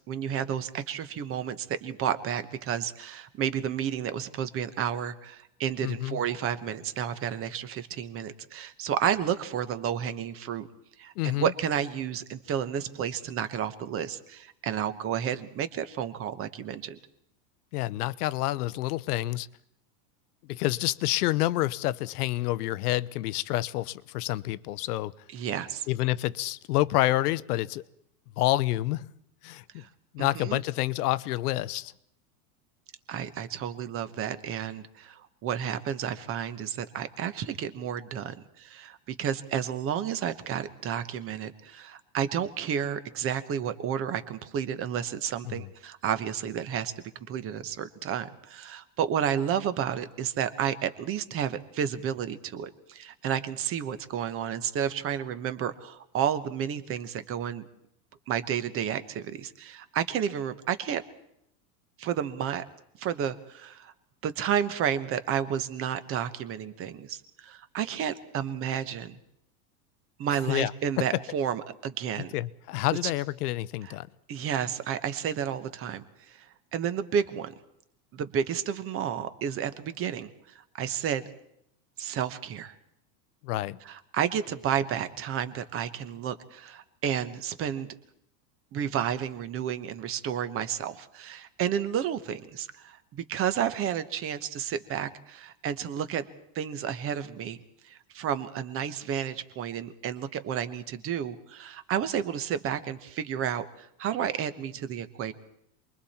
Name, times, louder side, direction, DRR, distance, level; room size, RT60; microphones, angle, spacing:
voice 1, 0.1-10.7 11.0-17.0 25.3-25.9 29.8-29.9 30.2-30.6 33.1-57.7 58.3-61.0 62.0-62.6 63.0-63.9 64.2-69.2 70.2-72.4 73.0-73.1 73.8-73.9 74.3-77.5 78.1-80.3 80.5-81.3 82.0-82.7 83.8-87.9 88.7-96.3 96.5-97.6 97.8-105.3, right 9 dB, 30° right, 12 dB, 1.1 m, -31 dB
voice 2, 5.8-6.2 11.2-11.5 17.7-19.5 20.5-25.1 25.9-27.8 28.4-29.1 29.4-29.8 30.1-31.9 45.5-45.7 70.5-70.7 72.3-74.1 83.4-83.8, left 16 dB, 80° left, 18 dB, 0.9 m, -28 dB
28.0 x 22.0 x 4.3 m, 0.75 s
supercardioid pair, 150°, 46 cm